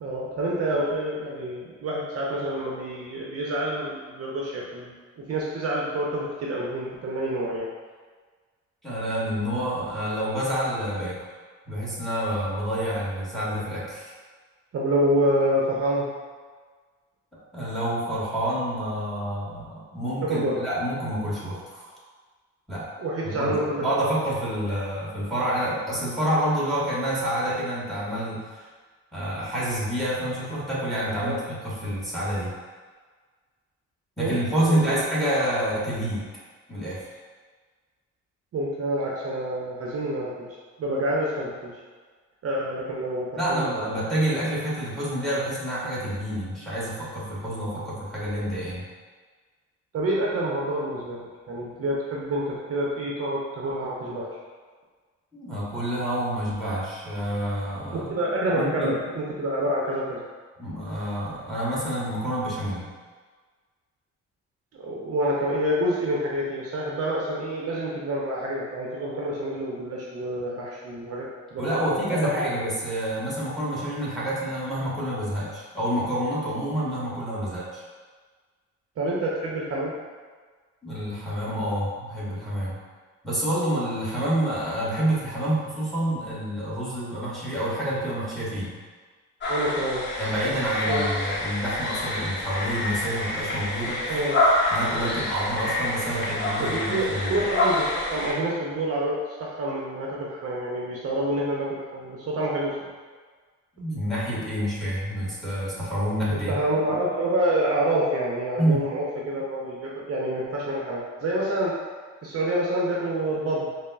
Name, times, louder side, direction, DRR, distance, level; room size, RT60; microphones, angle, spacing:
voice 1, 0.0-4.9 5.2-7.7 14.7-16.1 20.3-20.6 23.0-24.1 31.2-31.4 34.2-34.3 34.7-35.0 38.5-40.3 40.8-41.7 42.4-43.7 49.9-54.3 57.9-60.2 64.8-72.3 79.0-79.9 89.5-90.1 90.9-91.2 94.1-94.3 96.6-102.9 106.3-111.7 112.2-113.7, right 1 dB, 50° right, -4 dB, 0.7 m, -27 dB
voice 2, 8.8-11.2 11.7-14.1 17.3-22.0 22.7-22.9 23.2-28.7 29.1-32.5 34.2-36.3 36.7-37.1 43.3-48.8 55.3-58.1 58.5-59.0 60.6-62.9 71.6-77.8 80.8-82.8 83.2-88.7 90.2-94.2 94.7-97.4 103.8-106.5 108.6-108.9, right 1 dB, ahead, -8 dB, 1.3 m, -28 dB
sound 1, 89.4-98.3, left 1 dB, 40° left, 0.8 m, -27 dB
5.1 x 2.0 x 2.4 m, 1.5 s
cardioid pair, 90°, 30 cm